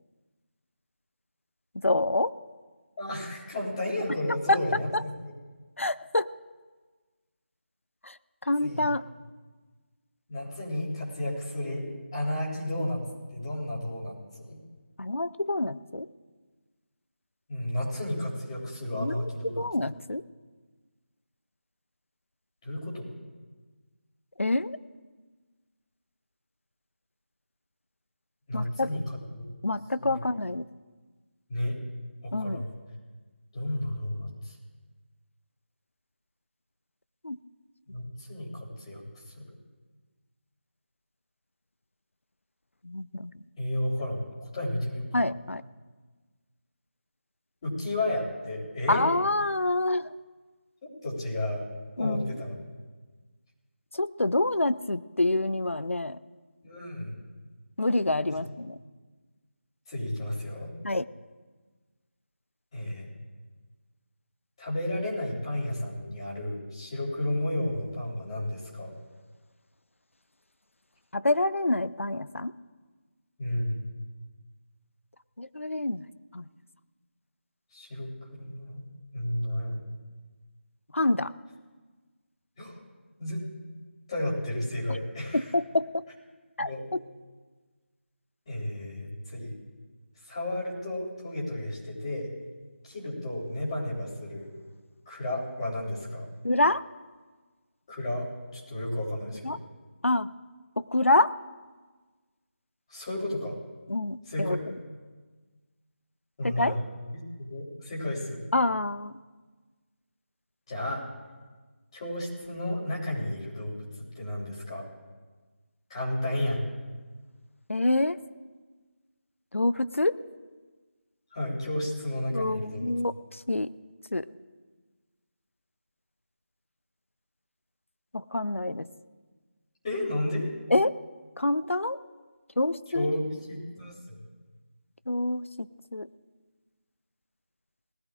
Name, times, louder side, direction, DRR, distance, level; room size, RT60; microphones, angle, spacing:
voice 1, 1.8-2.3 4.5-4.6 4.9-5.0 5.8-6.3 8.0-8.1 8.5-9.0 15.0-16.1 19.0-19.2 19.6-20.2 24.4-24.8 28.5-28.9 29.6-30.6 32.3-32.6 37.2-37.4 42.8-43.3 45.1-45.6 48.9-50.1 52.0-52.4 53.9-56.2 57.8-58.7 60.8-61.0 71.1-72.5 75.4-76.0 76.3-76.4 80.9-81.3 85.3-85.9 86.6-87.0 96.4-96.8 99.4-99.6 100.0-100.3 100.8-101.3 103.9-104.6 106.4-106.7 108.5-109.1 117.7-118.2 119.5-120.2 122.3-123.1 123.5-123.7 124.1-124.2 128.1-128.9 130.7-130.9 131.4-132.0 132.6-133.2 135.1-135.5 135.9-136.1, left 2 dB, 85° left, 15 dB, 0.5 m, -26 dB
voice 2, 3.0-4.9 5.2-5.3 8.6-8.9 10.3-11.9 12.1-13.0 13.3-14.6 17.5-19.6 22.6-23.1 28.5-29.0 29.3-29.4 30.0-30.3 31.5-31.8 32.2-32.7 33.5-34.5 37.9-39.0 39.4-39.5 43.6-45.3 47.6-49.1 50.8-51.7 52.0-52.6 56.6-57.2 58.3-58.4 59.9-60.7 62.7-63.1 64.6-68.9 73.4-73.8 77.7-78.8 79.1-79.8 82.6-82.8 83.2-83.4 84.1-85.5 86.6-86.8 88.5-89.5 90.3-92.3 92.8-94.5 95.1-96.3 97.9-99.6 102.9-103.6 104.3-104.5 106.4-106.8 107.1-108.4 110.7-111.0 111.9-113.9 114.2-114.8 115.9-116.6 121.3-122.9 129.8-130.5 132.9-133.2 133.5-134.2, left 1 dB, 25° left, -5 dB, 3.7 m, -32 dB
19.5 x 14.5 x 2.5 m, 1.3 s
figure-of-eight pair, 165°, 7 cm